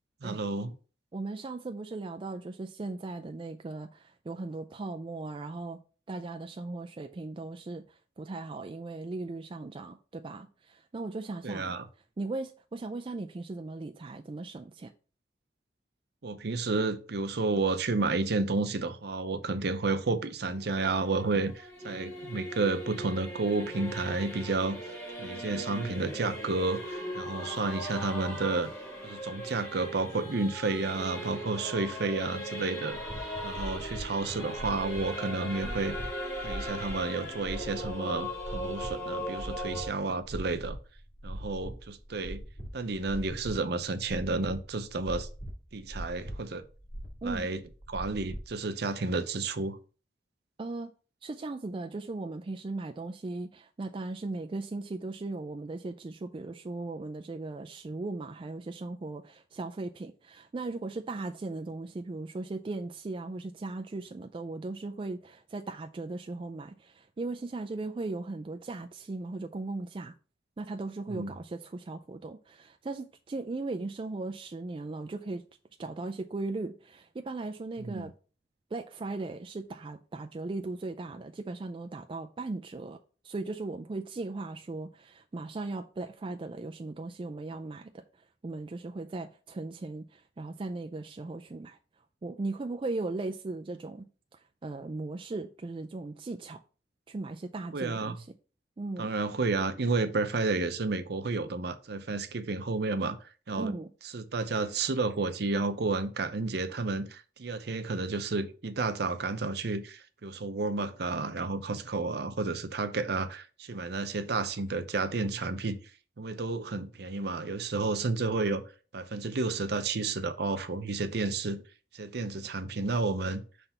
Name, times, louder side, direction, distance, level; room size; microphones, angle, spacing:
voice 1, 0.2-0.7 11.4-11.9 16.2-28.7 29.0-33.0 33.4-36.0 36.4-40.8 41.2-42.4 42.7-45.3 45.7-46.6 47.2-47.6 47.9-49.8 71.1-71.3 77.8-78.1 97.7-98.2 99.0-103.7 104.1-115.8 116.2-118.6 118.9-121.6 121.9-123.4, right 3 dB, 60° right, 0.6 m, -31 dB
voice 2, 1.1-5.8 6.1-11.7 12.2-14.9 47.2-47.5 50.6-50.9 51.2-70.1 70.6-75.4 75.8-78.1 78.7-83.0 83.2-88.0 88.4-91.8 92.2-94.1 94.3-96.6 97.1-98.3 98.8-99.1 103.6-103.9, right 3 dB, 30° right, 0.3 m, -38 dB
Singing / Musical instrument, 20.5-39.9, equal, 15° left, 3.3 m, -39 dB
sound 1, 32.9-48.5, right 1 dB, 55° left, 2.8 m, -42 dB
5.8 x 3.4 x 5.6 m
head